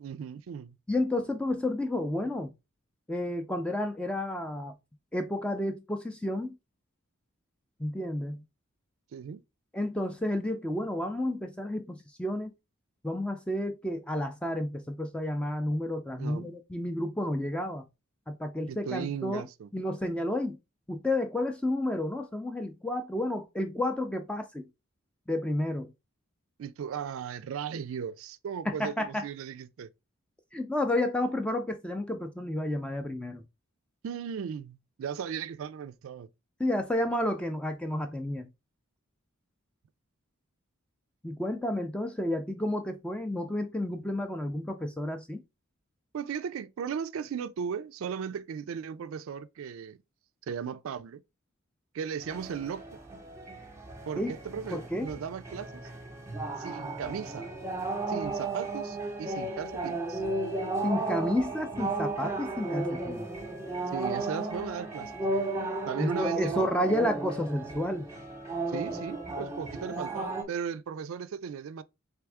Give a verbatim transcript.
Ujú. Y entonces el profesor dijo, bueno, eh, cuando eran, era época de exposición, ¿entiendes? Sí, sí. Entonces él dijo que, bueno, vamos a empezar las exposiciones, vamos a hacer que al azar empezó el profesor a llamar número tras No, número y mi grupo no llegaba, hasta que él qué se cansó toingazo. y nos señaló ahí, ustedes, ¿cuál es su número? No, somos el cuatro, bueno, el cuatro que pase de primero. Y tú, ay, rayos. ¿Cómo puede ser posible? Dijiste. No, todavía estamos preparados que sabíamos que el profesor nos iba a llamar de primero. "Hmm, ya sabía que estaban amenazados. Sí, ya sabíamos a lo que, no- a que nos atenía. Y cuéntame entonces, ¿y a ti cómo te fue? ¿No tuviste ningún problema con algún profesor así? Pues fíjate que problemas casi no tuve, solamente que sí tenía un profesor que se llama Pablo, que le decíamos el loco, porque ¿Sí? este ¿Por profe qué? nos daba clases sin camisa, sin zapatos y sin calcetines. Sin camisa, sin zapatos y sin calcetines. Sí, esa era su forma de dar clases. También una vez Eso llegó, raya el acoso sexual. sí, sí, pues poquito le faltó, pero el profesor ese tenía de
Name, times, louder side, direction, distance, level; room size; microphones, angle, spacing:
voice 1, 0.0-0.8 9.1-9.4 16.2-16.5 18.7-19.7 26.6-29.9 34.0-36.3 46.1-50.0 50.5-51.2 51.9-52.8 54.1-55.8 56.6-57.5 58.1-60.2 63.9-65.1 65.9-66.7 68.7-71.8, right 7 dB, 70° right, 0.3 m, -37 dB
voice 2, 0.9-2.5 3.1-4.8 5.1-6.5 7.8-8.4 9.7-12.5 13.0-17.8 18.3-19.5 19.7-20.6 20.9-24.7 25.3-25.9 28.6-29.2 30.5-33.4 36.6-38.5 41.2-45.4 54.2-54.3 54.7-55.1 60.8-63.3 66.0-68.1, left 1 dB, 5° left, 0.3 m, -31 dB
sound 1, 52.2-70.4, right 2 dB, 15° right, 0.8 m, -34 dB
3.5 x 3.3 x 3.3 m
head